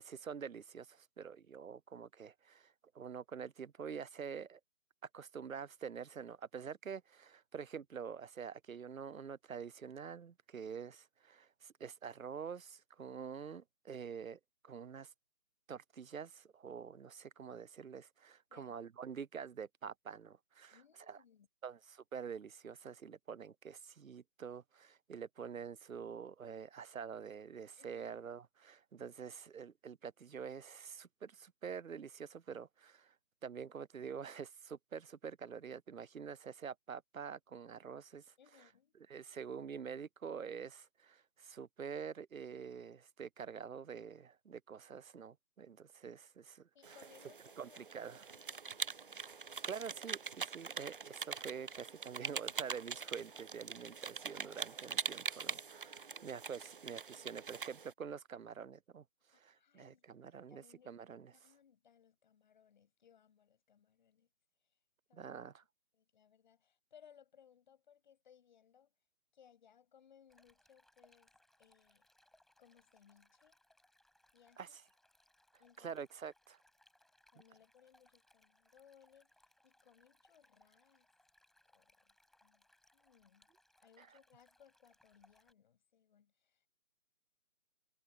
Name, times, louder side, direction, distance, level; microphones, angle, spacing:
voice 1, 0.0-4.6 5.1-15.1 15.7-20.8 21.1-21.2 21.6-33.1 33.4-38.3 39.1-46.9 47.6-48.3 49.6-61.3 65.1-65.6 74.6-74.8 75.8-76.6 84.0-84.1, right 7 dB, 85° right, 0.8 m, -47 dB
voice 2, 20.7-21.5 27.8-28.2 38.4-39.0 46.7-48.7 59.3-61.0 61.3-64.3 65.1-65.4 65.9-68.9 69.3-71.3 71.6-72.1 72.6-73.6 74.3-74.8 75.6-76.0 77.3-79.3 79.6-81.1 81.7-82.1 82.4-82.6 82.9-83.5 83.8-86.7, left 8 dB, 35° left, 7.8 m, -66 dB
sound 1, 46.8-57.9, right 5 dB, 40° right, 0.6 m, -43 dB
Stream, 70.3-85.5, left 1 dB, ahead, 5.6 m, -71 dB
figure-of-eight pair, 160°, 40 cm